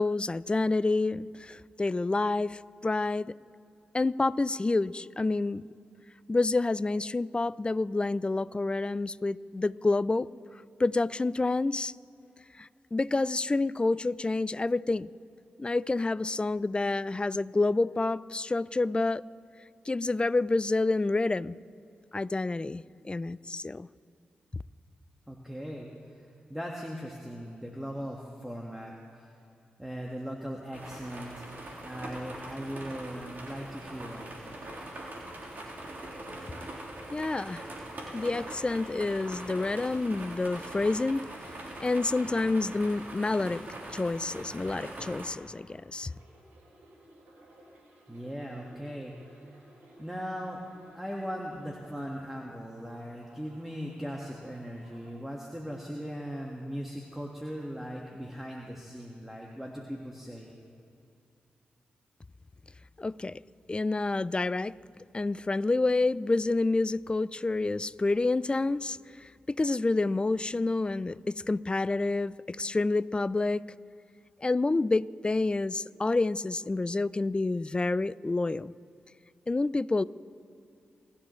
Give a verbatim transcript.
identity, daily life, pride, and pop is huge. I mean, Brazil has mainstream pop that will blend the local rhythms with the global production trends because streaming culture changed everything. Now you can have a song that has a global pop structure but keeps a very Brazilian rhythm identity in it still. Okay, that's interesting. The global format, uh, the local accent. I I will like to hear that. Yeah, the accent is the rhythm, the phrasing, and sometimes the melodic choices, melodic choices, I guess. Yeah, okay. Now I want the fun angle. Like, give me gossip energy. What's the Brazilian music culture like behind the scene? Like, what do people say? Okay, in a direct and friendly way, Brazilian music culture is pretty intense because it's really emotional and it's competitive, extremely public. And one big thing is audiences in Brazil can be very loyal. And when people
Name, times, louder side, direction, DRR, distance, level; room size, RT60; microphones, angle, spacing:
voice 1, 0.0-3.3 3.9-5.6 6.3-10.3 10.8-11.9 12.6-15.1 15.6-19.2 19.9-21.6 22.1-23.9 37.1-37.6 38.1-41.2 41.8-43.6 43.9-46.1 63.0-63.4 63.7-64.7 65.1-73.7 74.4-78.7 79.5-80.0, left 3 dB, 25° left, 18 dB, 0.4 m, -28 dB
voice 2, 25.3-25.9 26.5-29.3 29.8-31.5 31.8-34.3 48.1-49.1 50.0-50.6 50.9-60.5, equal, 5° right, -1 dB, 1.8 m, -39 dB
sound 1, 30.7-45.3, right 1 dB, 55° right, 3.8 m, -42 dB
sound 2, 45.8-52.3 52.7-55.2 55.8-56.1, right 1 dB, 85° right, 4.4 m, -58 dB
28.0 x 13.0 x 3.2 m, 2.7 s
supercardioid pair, 45°, 4 cm